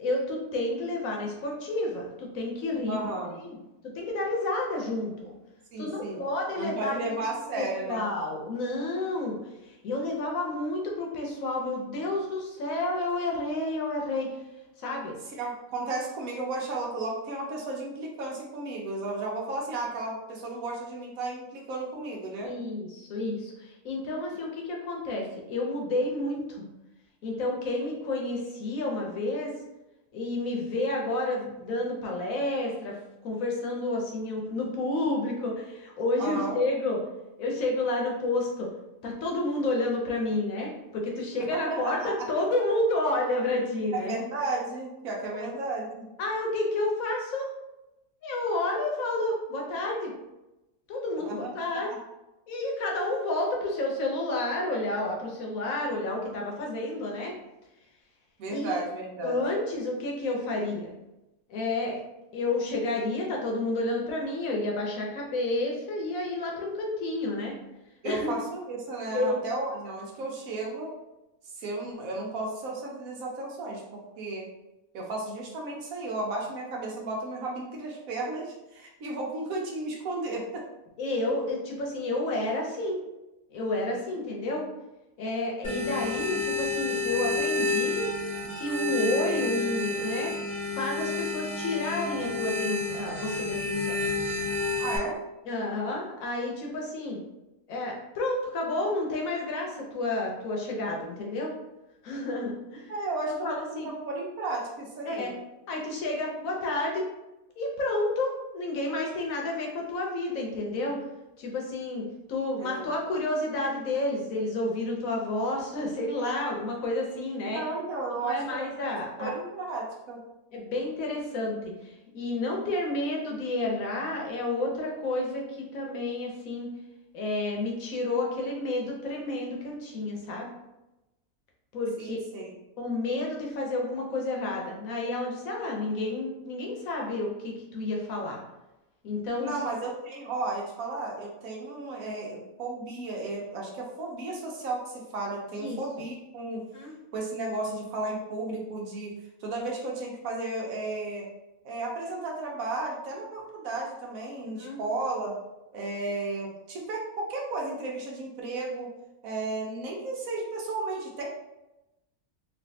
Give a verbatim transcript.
eu tu tem que levar na esportiva, tu tem que rir Aham. também, tu tem que dar risada junto. Tu Sim, não sim. pode Não levar pode levar a sério, né? pessoal, não. E eu levava muito pro pessoal, meu Deus do céu, eu errei, eu errei, sabe? Se acontece comigo, eu vou achar logo, logo que tem uma pessoa de implicância comigo. Eu já vou falar assim, ah, aquela pessoa não gosta de mim, tá implicando comigo, né? Isso, isso. Então, assim, o que que acontece? Eu mudei muito. Então, quem me conhecia uma vez e me vê agora dando palestra, conversando assim no público, hoje eu Aham. chego, eu chego lá no posto, tá todo mundo olhando para mim, né? Porque tu chega na porta, todo mundo olha para ti, É né? verdade, pior que é verdade. Aí o que que eu faço? Eu olho e falo, boa tarde. Todo mundo, boa tarde. E cada um volta pro seu celular, olhar lá pro celular, olhar o que estava fazendo, né? E Verdade, verdade. antes, o que que eu faria? É, eu chegaria, tá todo mundo olhando para mim, eu ia baixar a cabeça e ia ir lá para um cantinho, né? Eu faço isso, né? Até hoje, onde que eu chego, se eu, não- eu não posso ser o centro das atenções, porque eu faço justamente isso aí. Eu abaixo minha cabeça, boto meu rabo entre as pernas e vou para um cantinho me esconder. Eu, eu, tipo assim, eu era assim, eu era assim, entendeu? É, e daí, tipo assim, eu aprendi que um oi, um, né, faz as pessoas tirarem a tua atenção, você da atenção. Ah, é? Aham. Aí, tipo assim, é, pronto, acabou, não tem mais graça a tua, tua chegada, entendeu? É, eu acho Eu que eu falo assim, vou pôr em prática isso é, aí. aí tu chega, boa tarde, e pronto, ninguém mais tem nada a ver com a tua vida, entendeu? Tipo assim, tu matou a curiosidade deles, eles ouviram tua voz, sei lá, alguma coisa assim, né? Não, então, eu Não é acho que eu mais vou pôr a, a- em prática. é bem interessante. E não ter medo de errar é outra coisa que também, assim, é, me tirou aquele medo tremendo que eu tinha, sabe? Sim, Porque sim. com medo de fazer alguma coisa errada. Aí ela disse: Ah, ninguém, ninguém sabe o que que tu ia falar. Então, Não, se- mas eu tenho, ó, eu te falar, eu tenho é, fobia, é, acho que é fobia social que se fala, eu tenho isso. fobia com, Uhum. com esse negócio de falar em público, de toda vez que eu tinha que fazer, é, é, apresentar trabalho, até na faculdade também, em Uhum. escola, é, tiver qualquer coisa, entrevista de emprego, é, nem que seja pessoalmente,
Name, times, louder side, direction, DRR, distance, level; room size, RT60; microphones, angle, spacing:
voice 1, 0.0-3.0 3.2-3.6 3.9-5.3 5.8-7.1 7.6-9.4 9.8-14.3 14.8-15.1 22.4-26.6 27.2-29.5 30.1-33.0 33.2-37.0 37.4-38.7 39.0-44.2 46.2-47.5 48.2-50.1 50.9-51.9 52.5-57.3 58.5-58.8 59.2-60.9 61.5-62.0 62.3-67.5 68.0-68.3 69.1-69.4 81.0-83.0 83.5-84.7 85.2-88.1 88.6-90.3 90.7-94.0 95.5-97.2 97.7-101.5 102.0-102.9 103.3-103.9 105.1-105.3 105.7-107.0 107.6-111.0 111.4-117.6 118.1-119.3 120.5-125.5 125.7-126.7 127.1-130.5 131.7-132.2 132.8-138.4 139.0-139.5 145.6-145.8 146.7-146.9 154.4-154.8, left 2 dB, 70° left, 0 dB, 1.1 m, -30 dB
voice 2, 2.9-3.3 5.7-6.2 6.6-8.0 15.4-22.5 36.2-36.6 41.5-42.3 43.9-46.1 51.3-51.5 51.9-52.0 58.4-59.4 68.0-70.9 71.6-73.8 74.2-74.4 74.9-80.6 94.8-95.2 102.9-105.3 112.6-112.9 117.5-118.9 119.2-120.2 132.0-132.5 139.4-146.7 147.1-149.1 149.4-151.3 151.6-155.3 155.7-158.9 159.2-161.3, right 2 dB, 75° right, -2 dB, 1.1 m, -34 dB
sound 1, 85.6-95.0, left 3 dB, 25° left, 0.6 m, -30 dB
3.2 x 2.5 x 2.7 m, 0.96 s
omnidirectional pair, 1.5 m